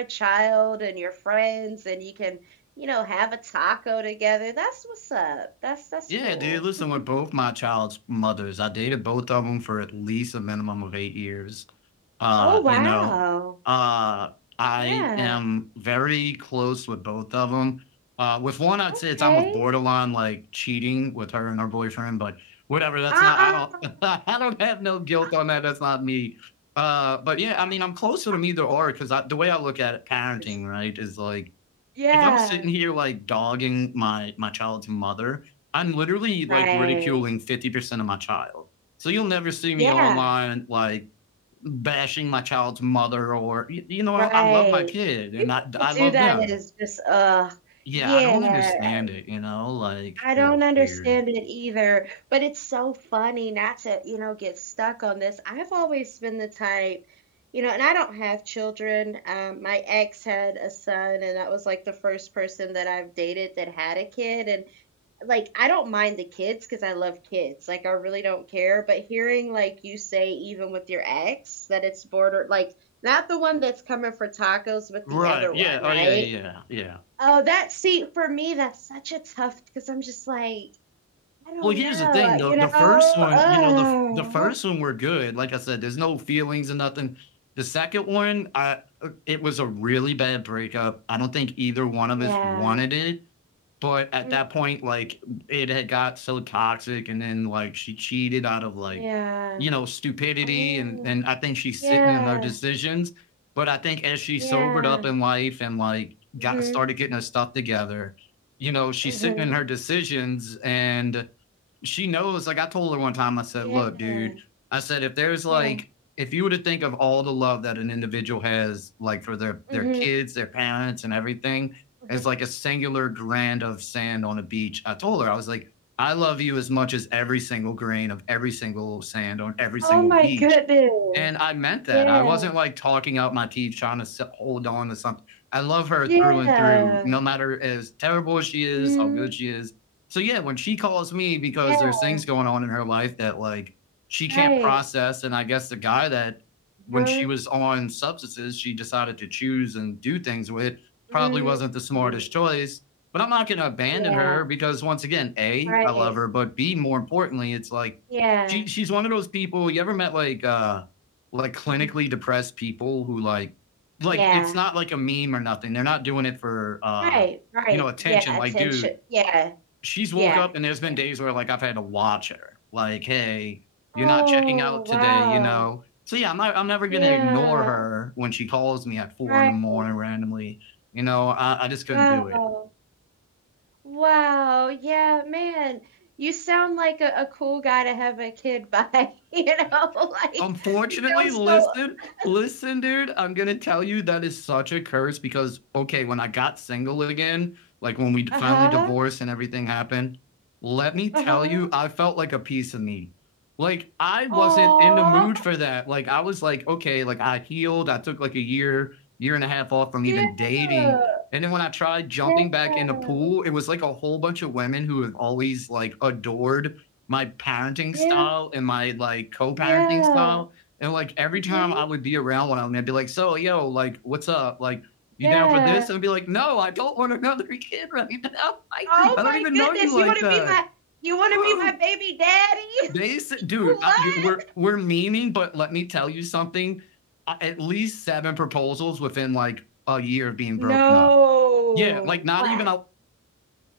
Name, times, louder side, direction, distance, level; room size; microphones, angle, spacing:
voice 1, 0.0-2.4 2.8-6.6 12.4-13.5 14.8-15.4 18.9-19.6 23.1-23.6 25.2-25.3 32.0-32.6 36.5-37.2 39.8-40.3 44.2-44.9 45.4-45.5 45.8-47.5 47.9-49.1 50.2-57.0 57.5-64.6 65.2-71.4 71.7-72.7 73.0-76.3 77.2-79.5 79.9-80.7 81.5-84.5 92.2-92.8 94.2-94.4 98.9-99.7 100.4-101.1 101.8-102.5 104.4-105.1 106.4-106.8 109.0-109.5 113.6-114.4 115.5-115.8 119.7-120.1 122.1-122.2 129.8-131.3 131.9-132.5 136.1-137.2 138.7-139.3 141.6-142.2 144.3-144.8 146.9-147.2 151.1-151.6 152.0-152.2 153.9-154.4 155.7-156.1 158.1-158.6 161.8-161.9 164.1-164.5 167.0-169.5 170.2-170.4 173.9-175.7 176.9-177.8 179.2-179.8 181.9-182.7 183.8-185.8 186.2-189.1 189.3-190.4 191.1-191.7 192.0-192.3 198.3-198.9 201.1-201.7 204.3-205.3 210.1-210.3 210.6-211.2 212.2-213.3 217.9-218.3 219.6-220.4 221.5-221.8 225.2-225.9 228.9-230.6 231.0-232.9 233.6-234.3 240.6-242.7, right 6 dB, 50° right, 0.3 m, -22 dB
voice 2, 6.1-11.6 12.2-13.1 13.7-14.3 14.6-17.7 18.2-22.3 22.7-23.7 24.0-26.3 26.8-31.4 32.2-35.4 35.7-38.6 39.0-41.0 41.6-46.5 47.9-50.5 50.8-51.1 75.1-77.0 81.6-83.9 84.1-87.1 87.6-93.2 93.8-99.0 99.6-103.1 103.6-108.1 108.6-111.3 111.8-114.3 114.7-115.8 116.2-121.7 122.1-125.6 126.0-130.5 131.1-135.2 135.5-139.7 140.1-143.7 144.1-146.3 146.9-150.7 151.1-152.8 153.1-157.9 158.5-160.8 161.3-163.5 164.0-167.2 167.7-168.9 169.8-172.5 172.7-173.6 173.9-175.8 176.1-182.4 190.4-191.9 192.2-197.5 197.8-200.1 200.6-203.1 203.6-208.9 209.2-211.0 211.3-216.7 217.1-220.4 220.8-224.8 225.2-230.5 231.3-231.7 232.9-236.8 237.3-239.6 239.9-241.1 241.8-242.8, left 7 dB, 85° left, 0.4 m, -25 dB
4.6 x 2.5 x 3.3 m
head